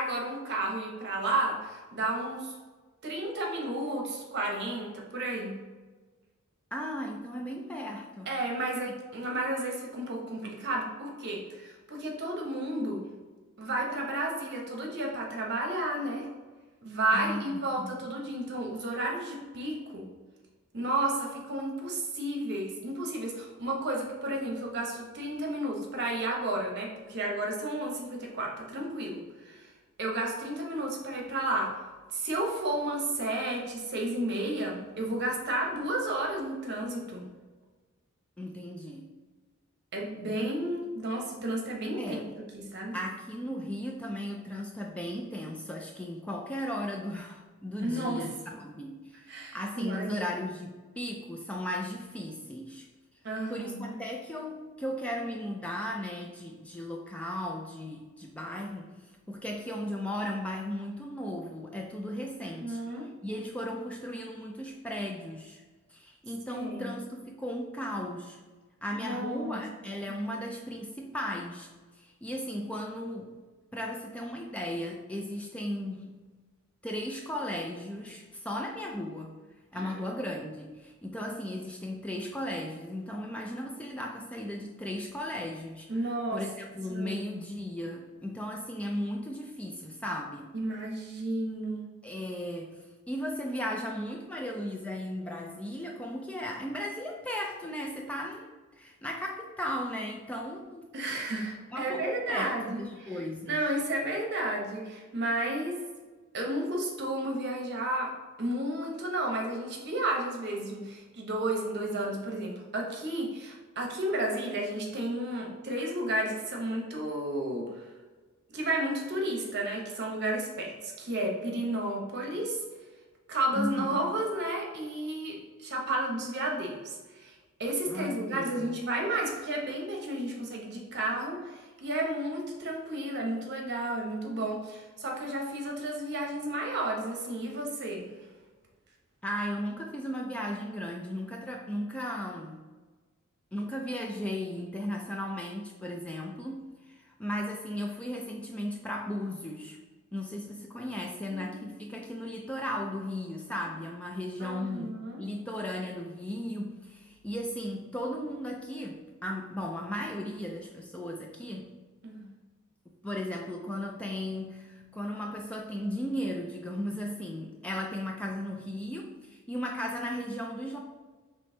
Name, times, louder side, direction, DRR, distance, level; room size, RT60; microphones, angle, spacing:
voice 1, 0.0-2.5 3.0-5.6 8.3-13.0 13.6-16.3 16.8-20.1 20.7-29.7 30.0-31.8 32.1-37.2 39.9-42.2 42.5-43.0 47.8-48.3 49.3-50.3 53.2-54.0 62.6-63.1 66.5-66.9 69.0-69.6 70.1-70.2 79.7-79.9 85.9-86.4 86.9-87.1 90.5-91.9 100.9-105.8 106.3-108.1 108.4-117.9 118.5-122.6 123.3-138.1 151.3-151.6 154.4-155.2 162.0-162.3, right 1 dB, 55° right, 0 dB, 0.9 m, -32 dB
voice 2, 6.7-8.3 17.1-18.0 38.4-39.1 40.2-40.4 42.0-42.2 42.9-48.3 48.6-52.9 53.5-59.0 59.3-62.8 63.2-65.6 65.9-68.4 68.8-71.7 72.0-73.3 73.7-76.1 76.8-79.3 79.7-85.9 86.3-90.5 92.0-92.7 93.1-98.5 98.8-100.9 101.7-103.6 123.5-124.0 127.9-128.7 139.2-142.6 143.5-149.8 150.1-154.9 155.2-161.8 163.0-170.8, left 1 dB, 5° left, 0 dB, 0.3 m, -36 dB
5.1 x 3.3 x 2.7 m, 1.3 s
head